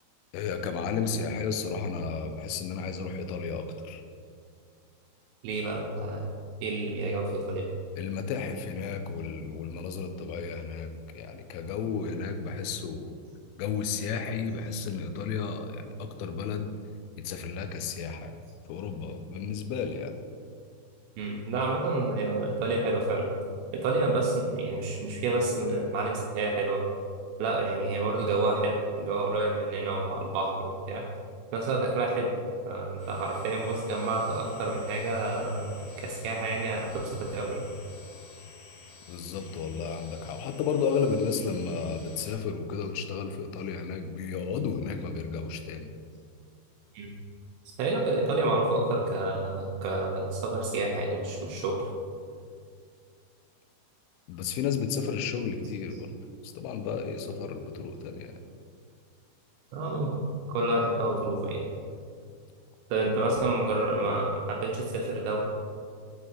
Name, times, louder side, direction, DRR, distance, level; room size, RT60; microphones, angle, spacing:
voice 1, 0.3-4.0 8.0-13.2 13.6-16.7 17.2-18.4 18.7-20.1 39.1-45.9 54.3-56.1 56.4-58.4, left 5 dB, 85° left, 7 dB, 3.0 m, -33 dB
voice 2, 5.4-6.3 6.6-7.7 21.2-26.8 27.4-31.0 31.5-32.3 32.7-35.7 36.0-37.6 46.9-47.1 47.8-51.9 59.7-60.2 60.5-61.6 62.9-65.4, right 2 dB, 80° right, -1 dB, 2.6 m, -29 dB
sound 1, 33.0-42.3, left 4 dB, 60° left, 3.5 m, -51 dB
8.1 x 4.4 x 4.2 m, 2.2 s
omnidirectional pair, 5.7 m